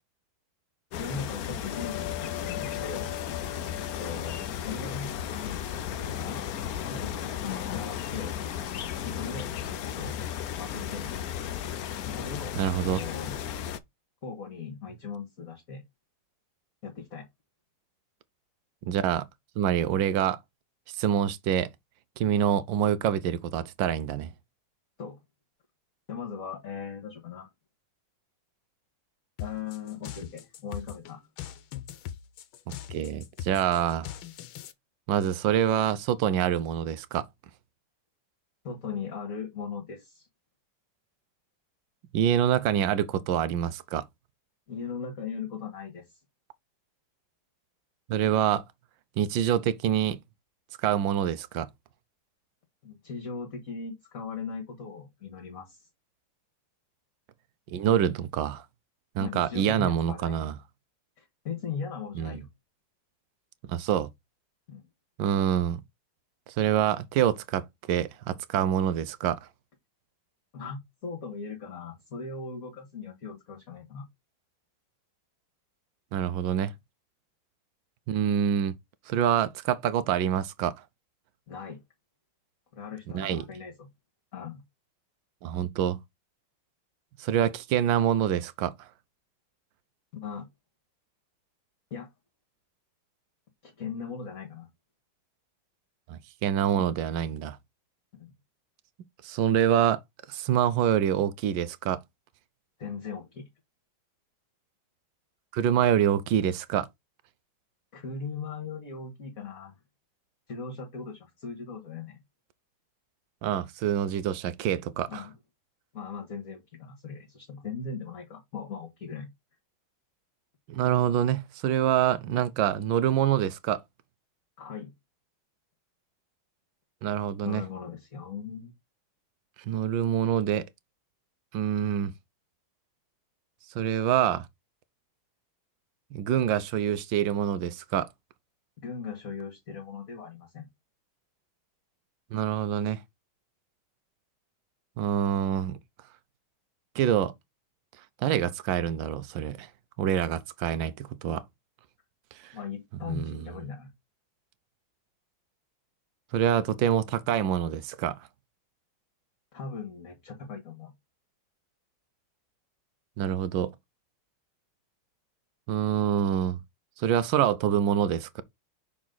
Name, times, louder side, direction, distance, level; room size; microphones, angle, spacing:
sound 1, 0.9-13.8, left 10 dB, 70° left, 0.9 m, -34 dB
voice 1, 1.0-3.1 3.8-6.5 6.9-8.3 9.0-9.5 9.8-10.2 10.6-11.2 12.1-13.4 14.2-15.8 16.8-17.3 25.0-25.2 26.1-27.5 29.4-31.2 38.6-40.3 44.7-46.2 52.8-55.9 59.2-60.5 61.2-62.5 64.7-64.9 70.5-74.1 81.5-81.8 82.7-83.9 84.3-84.6 90.1-90.5 91.9-92.1 93.6-94.7 98.1-98.3 102.8-103.5 107.9-109.7 110.5-112.2 115.1-115.3 115.9-119.3 124.6-124.9 127.4-128.7 138.8-140.7 152.5-153.9 159.5-160.9, left 5 dB, 45° left, 1.9 m, -39 dB
voice 2, 12.6-13.0 18.9-19.3 19.6-20.4 20.9-21.7 22.2-24.3 32.7-34.1 35.1-37.3 42.1-44.0 48.1-48.6 49.2-50.2 50.8-51.7 57.7-58.6 59.1-60.5 62.2-62.4 63.7-64.1 65.2-65.8 66.6-69.5 76.1-76.7 78.1-78.7 79.1-80.7 83.1-83.4 85.4-86.0 87.2-88.9 96.1-97.6 99.2-100.0 100.3-102.0 105.5-106.9 113.4-115.2 120.7-123.8 127.0-127.6 129.7-130.7 131.5-132.1 133.7-134.5 136.1-138.1 142.3-143.0 145.0-145.8 146.9-147.3 148.2-149.7 150.0-151.4 152.4-152.5 153.1-153.5 156.3-158.3 163.2-163.7 165.7-166.6 167.0-168.4, right 10 dB, 75° right, 1.4 m, -26 dB
sound 2, 29.4-34.7, left 10 dB, 90° left, 1.6 m, -40 dB
6.3 x 4.1 x 3.8 m
omnidirectional pair, 2.2 m